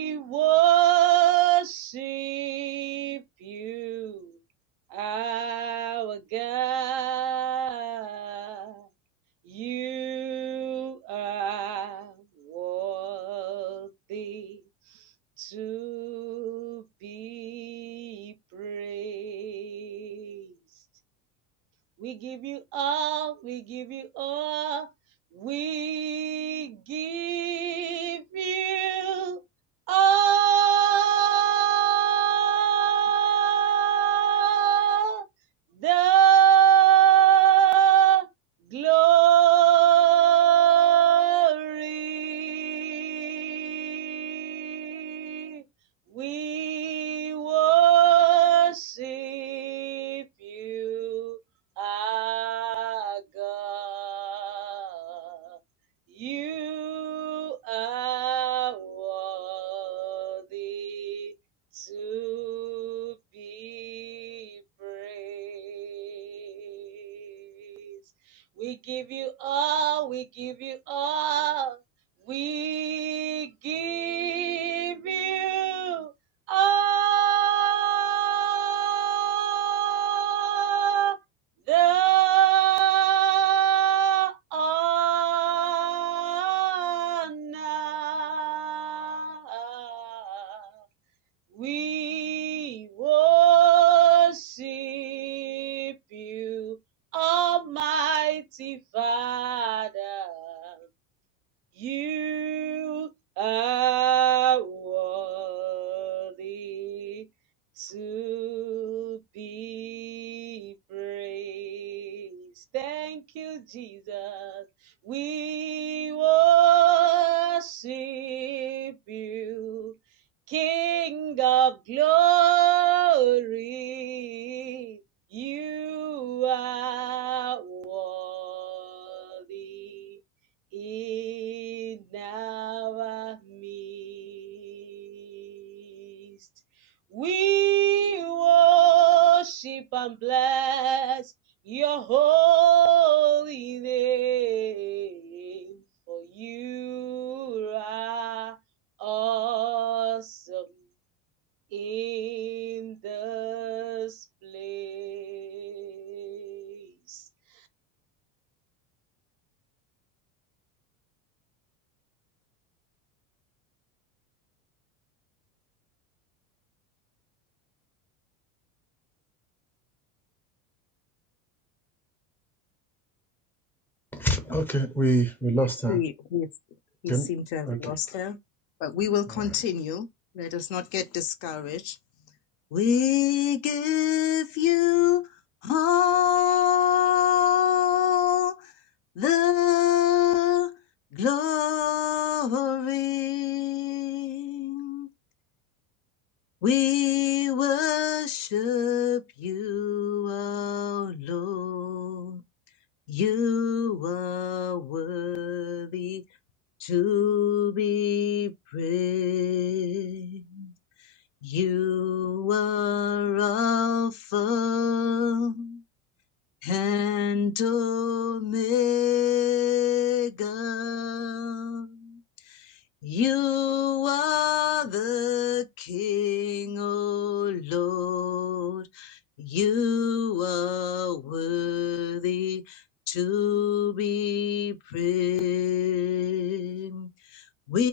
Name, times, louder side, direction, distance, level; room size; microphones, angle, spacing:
voice 1, 0.0-4.4 4.9-8.9 9.4-14.6 15.4-20.6 22.0-24.9 25.3-29.4 29.9-35.3 35.8-38.3 38.7-45.6 46.1-51.4 51.8-55.6 56.1-61.3 61.7-68.0 68.6-71.8 72.3-76.1 76.5-81.2 81.7-90.8 91.5-96.8 97.1-100.9 101.8-107.3 107.8-114.7 115.0-119.9 120.5-125.0 125.3-130.2 130.7-136.4 137.1-141.3 141.7-145.8 146.1-148.6 149.0-150.7 151.7-157.2, right 11 dB, 50° right, 0.5 m, -25 dB
voice 2, 174.1-176.0 177.1-177.3 177.7-177.9, right 1 dB, 5° left, 0.5 m, -25 dB
voice 3, 175.9-176.5 177.0-178.4 178.8-180.1 180.3-182.0 182.7-185.3 185.6-188.7 189.2-190.7 191.1-195.1 196.6-202.4 203.1-206.2 206.8-210.7 211.4-215.8 216.6-222.2 222.5-222.7 223.0-237.9, left 9 dB, 60° left, 0.5 m, -26 dB
2.6 x 2.0 x 2.9 m
supercardioid pair, 120°, 43 cm